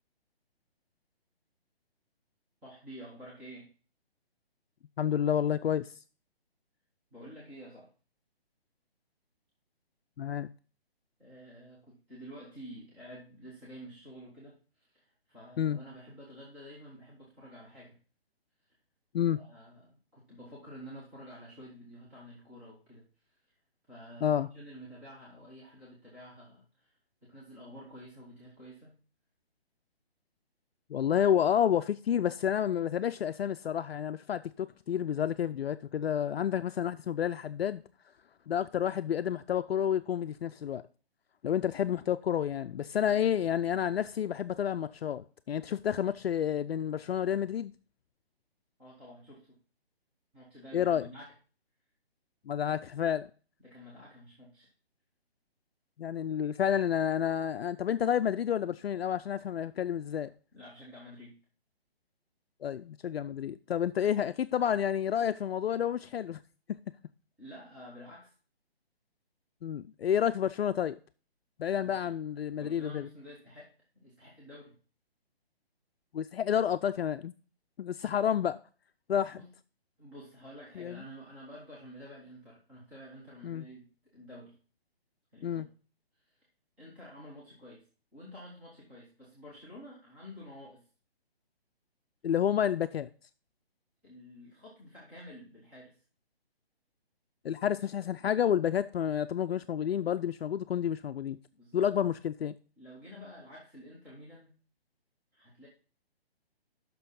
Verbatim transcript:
صاحبي اخبارك ايه؟ الحمد لله والله كويس. بقول لك ايه يا صاحبي. معاك. آه كنت دلوقتي قاعد لسه جاي من الشغل وكده. ف امم وانا بحب اتغدى دايما بحب اتفرج على حاجه. امم فكنت بفكر ان انا اتفرج على شويه فيديوهات عن الكوره وكده. ففي اه شانل متابعها او اي حاجه بتتابعها بتنزل اخبار كويسه وفيديوهات كويسه. والله هو اه هو في كتير، بس انا ما بتابعش الاسامي الصراحه. يعني انا بشوف على تيك توك كتير بيظهر لي كده فيديوهات وكده. عندك مثلا واحد اسمه بلال الحداد، ده اكتر واحد بيقدم محتوى كروي كوميدي في نفس الوقت. لو انت بتحب المحتوى الكروي يعني. بس انا ايه يعني، انا عن نفسي بحب اتابع الماتشات. يعني انت شفت اخر ماتش بين برشلونه وريال مدريد؟ اه طبعا شفته. الماتش ده ايه كان رايك؟ مدعكه. مدعك فعلا. ده كان مدعكه مش ماتش. يعني ال- فعلا انا انا طب انت طيب مدريدي ولا برشلوني الاول عشان افهم انا بتكلم ازاي؟ لا بشجع مدريد. طيب بتشجع مدريد. طب انت ايه، اكيد طبعا يعني رايك في الموضوع لو مش حلو. لا آه بالعكس. مم. ايه رايك في برشلونه طيب، بعيدا بقى عن مدريد برشلونه وكده؟ الموسم ده يستحق يستحق الدوري. ويستحق دوري الابطال كمان. بس حرام بقى، راحت. بص بص هقول لك حاجه، يعني. انا انا برضو عشان متابع الانتر، انا متابع الانتر امم مدريد الدوري الاسبوع. امم انتر عمل ماتش كويس وانتوا عملتوا ماتش كويس، بس برشلونه عنده نواقص. اللي هما الباكات. الخط الدفاع كامل بالحارس. الحارس مش احسن حاجه، والباكات ما- يعتبروا ما كانوش موجودين. بالدي مش موجود وكوندي مش موجودين. دول بالظبط. اكبر مشكلتين. لو جينا بقى العكس الانتر ميلان هتلاقي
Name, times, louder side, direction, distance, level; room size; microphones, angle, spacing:
voice 1, 2.6-3.7 7.1-7.9 11.2-18.0 18.6-18.7 19.3-23.4 23.9-24.3 24.5-28.9 48.8-49.6 50.3-51.3 53.6-54.7 60.5-61.4 67.4-68.3 71.8-72.1 72.6-74.8 79.4-79.5 80.0-84.6 85.3-85.7 86.1-86.5 86.8-87.8 88.1-90.8 94.0-96.0 101.5-101.8 102.8-104.5 105.3-105.7, equal, 5° right, 1.0 m, -50 dB
voice 2, 5.0-6.0 10.2-10.5 15.6-15.8 19.1-19.4 24.2-24.5 30.9-37.8 38.5-40.8 41.4-47.7 50.7-51.1 52.5-53.3 56.0-60.3 62.6-66.4 66.7-66.8 69.6-71.0 71.6-73.1 76.1-77.3 77.8-78.6 79.1-79.4 80.8-81.0 83.4-83.7 85.4-85.7 92.2-93.1 97.4-101.4 101.7-102.5, left 9 dB, 70° left, 0.5 m, -30 dB
6.8 x 6.1 x 5.3 m
hypercardioid pair, 170°, 31 cm